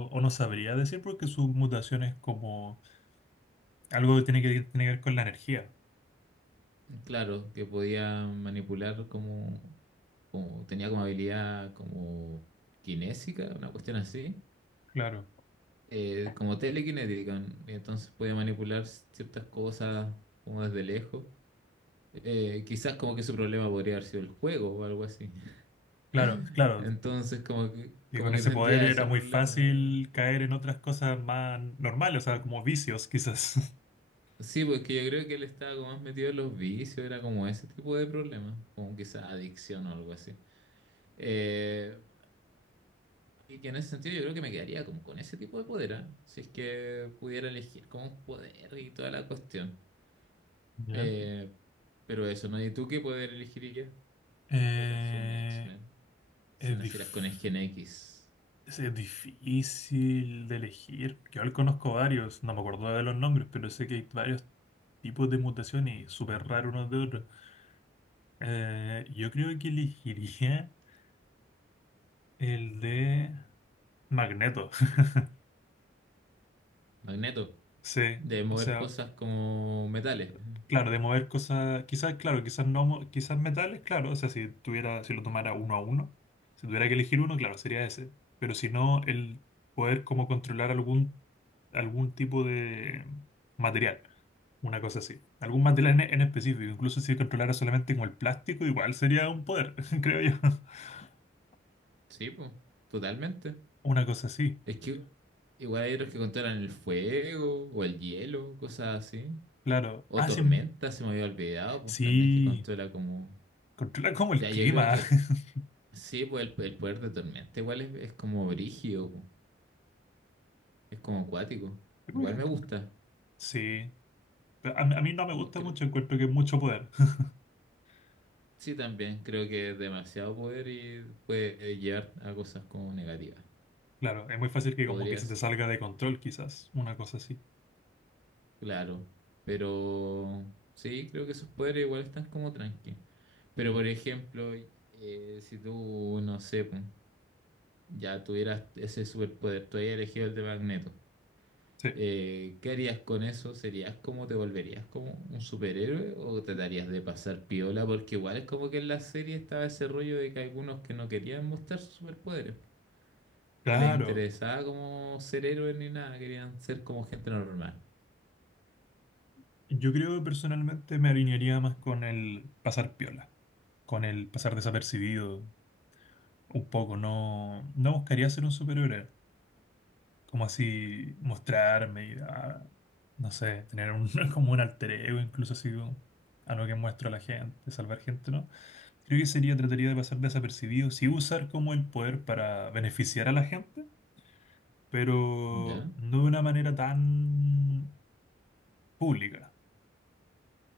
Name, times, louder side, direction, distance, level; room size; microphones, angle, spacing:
voice 1, 0.0-2.8 3.9-5.7 14.9-15.2 26.1-26.9 28.1-33.7 50.9-51.3 54.5-55.7 56.6-57.2 58.7-64.4 65.0-67.7 68.4-70.7 72.4-73.4 74.1-75.3 77.8-78.2 78.5-78.9 80.7-86.1 86.6-88.1 88.4-89.4 89.8-91.1 91.7-93.2 93.6-94.0 94.6-101.1 103.8-104.6 109.7-110.6 111.9-112.6 113.8-115.7 122.1-122.4 123.4-123.9 124.6-127.3 134.0-137.3 151.8-152.0 163.7-164.2 169.7-173.3 173.9-175.5 176.5-179.1 180.3-182.7 183.2-186.0 186.5-193.9 194.9-197.9 199.0-199.5, left 3 dB, 35° left, 0.4 m, -30 dB
voice 2, 6.9-9.7 10.3-12.4 12.8-14.4 15.9-20.2 20.5-21.2 22.2-25.6 26.1-29.9 34.4-40.3 41.2-42.0 43.5-49.7 50.9-51.5 52.1-53.9 54.6-54.7 55.1-55.9 56.7-58.2 77.0-77.5 78.2-80.6 102.1-102.5 102.9-103.5 104.7-105.0 105.6-109.4 110.1-113.3 114.4-115.0 115.9-119.2 121.0-121.8 122.1-122.9 123.5-123.6 125.3-125.7 128.6-133.3 134.9-135.2 138.6-139.1 139.5-140.5 140.8-142.9 143.6-144.7 144.9-146.9 147.9-150.8 151.9-162.5 163.7-167.7 195.5-195.9, right 1 dB, 70° right, 1.8 m, -35 dB
11.0 x 4.7 x 6.9 m
head